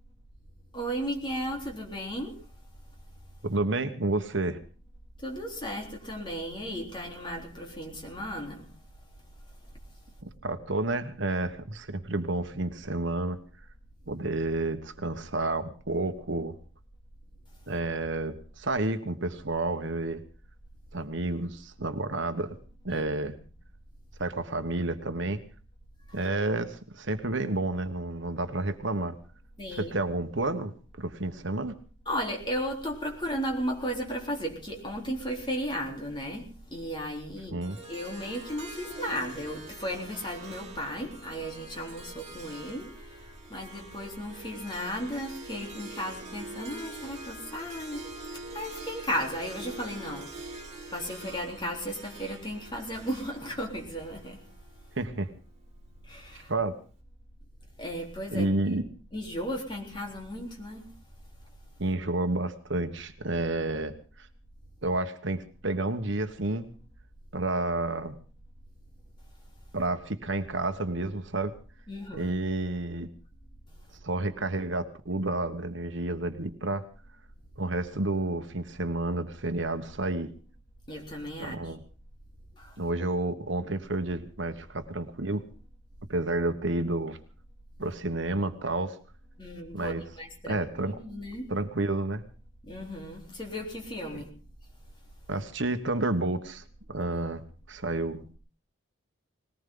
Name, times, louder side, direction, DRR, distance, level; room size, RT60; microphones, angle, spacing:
voice 1, 0.7-2.3 5.2-8.7 22.9-23.1 29.6-29.9 32.1-36.4 36.7-37.6 37.9-42.9 43.5-48.0 48.5-50.3 50.9-54.4 56.1-56.5 57.8-58.5 59.1-60.8 71.9-72.3 80.9-81.6 82.6-82.7 89.4-91.5 92.6-94.3, equal, 20° left, 0 dB, 3.7 m, -35 dB
voice 2, 3.4-4.6 10.2-13.4 14.1-16.5 17.7-20.2 20.9-22.5 22.8-23.3 24.2-25.4 26.1-29.2 29.7-30.7 31.0-31.8 37.5-37.8 55.0-55.3 56.5-56.8 58.3-58.8 61.8-64.3 64.8-66.7 67.3-68.2 69.7-71.5 72.1-73.1 74.0-76.8 77.6-80.3 81.4-81.8 82.8-85.5 86.1-87.2 87.8-89.0 89.7-90.0 90.4-91.0 91.5-92.2 94.1-94.2 95.3-96.6 96.9-97.4 97.7-98.3, right 2 dB, 65° right, 9 dB, 1.3 m, -30 dB
Harp, 37.6-54.9, right 2 dB, 35° right, 3.6 m, -45 dB
20.5 x 18.0 x 3.9 m, 0.38 s
head